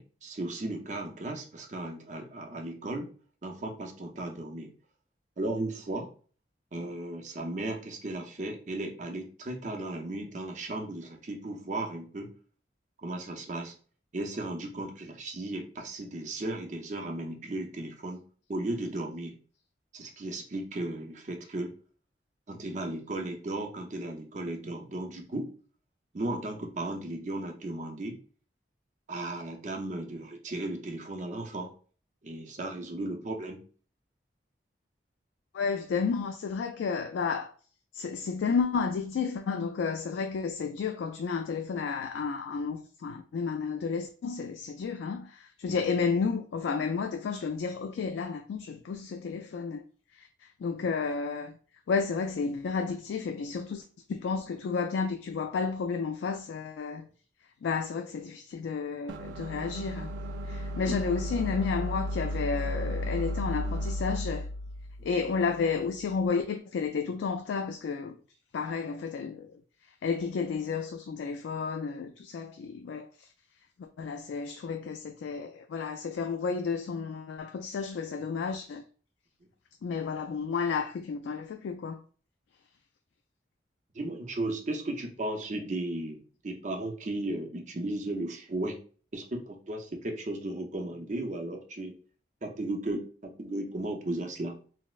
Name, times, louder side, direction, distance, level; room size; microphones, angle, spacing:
voice 1, 0.0-3.1 3.4-4.7 5.4-6.1 6.7-12.3 13.0-13.7 14.1-18.2 18.5-19.4 19.9-21.7 22.5-25.5 26.1-28.2 29.1-31.7 32.2-33.6 45.7-45.8 60.9-61.0 83.9-88.8 89.1-92.0 92.4-94.6, right 2 dB, 40° right, 0.6 m, -35 dB
voice 2, 35.5-37.5 37.9-49.8 50.1-51.6 51.9-53.8 54.1-57.1 57.6-60.1 60.4-64.5 65.0-68.2 68.5-69.6 70.0-73.3 73.8-78.8 79.8-82.0, left 5 dB, 90° left, 0.3 m, -32 dB
sound 1, 59.1-66.2, equal, 90° right, 0.3 m, -35 dB
4.0 x 2.0 x 2.4 m
head